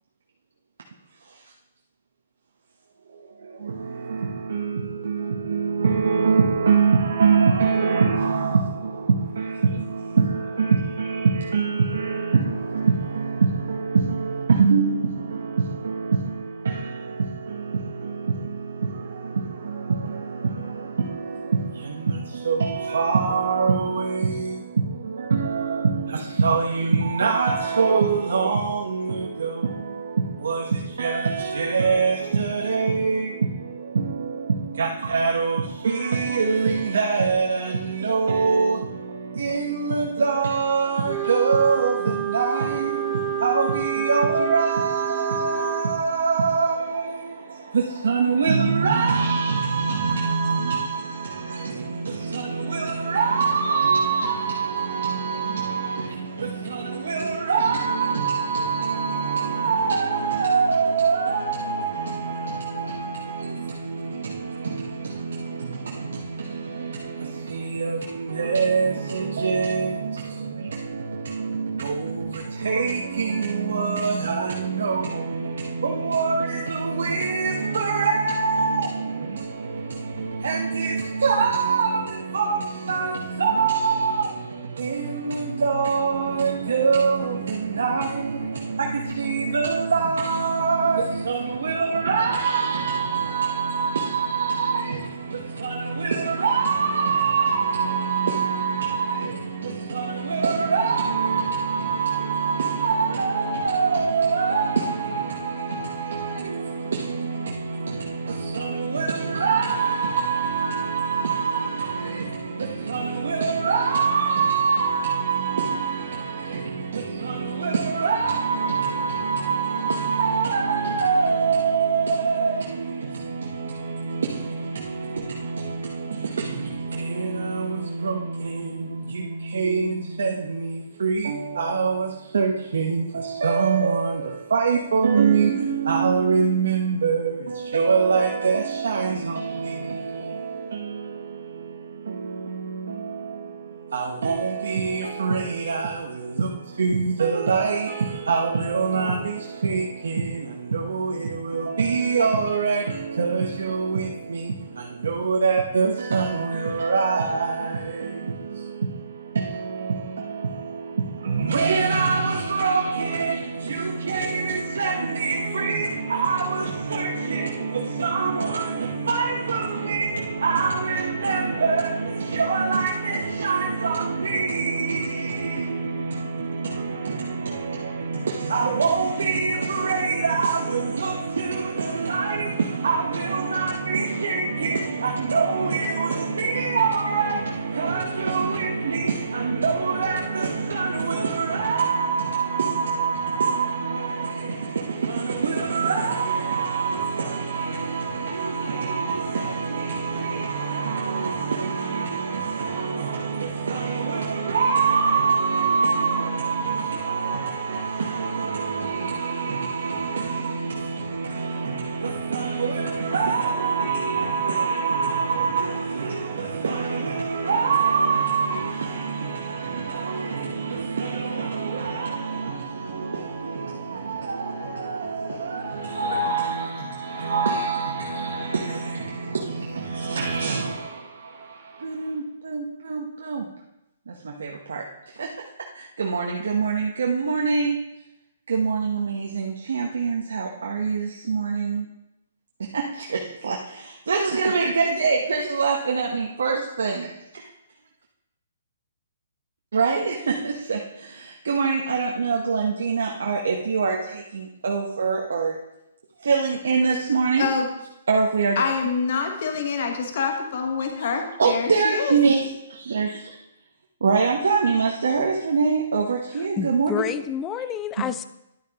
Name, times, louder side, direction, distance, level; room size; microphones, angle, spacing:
voice 1, 3.1-233.5 234.1-234.8 235.1-235.4 235.7-237.8 238.5-241.9 242.6-247.0 249.7-255.6 256.2-257.5 258.1-258.6 261.4-263.4 264.0-267.1, right 5 dB, 75° right, 0.9 m, -24 dB
Wind instrument woodwind instrument, 41.0-45.9, right 9 dB, 15° right, 0.7 m, -28 dB
voice 2, 258.6-262.2, left 5 dB, 55° left, 1.1 m, -26 dB
voice 3, 266.6-268.2, left 9 dB, 15° left, 0.4 m, -29 dB
10.5 x 8.5 x 2.9 m
hypercardioid pair, 155°, 0 cm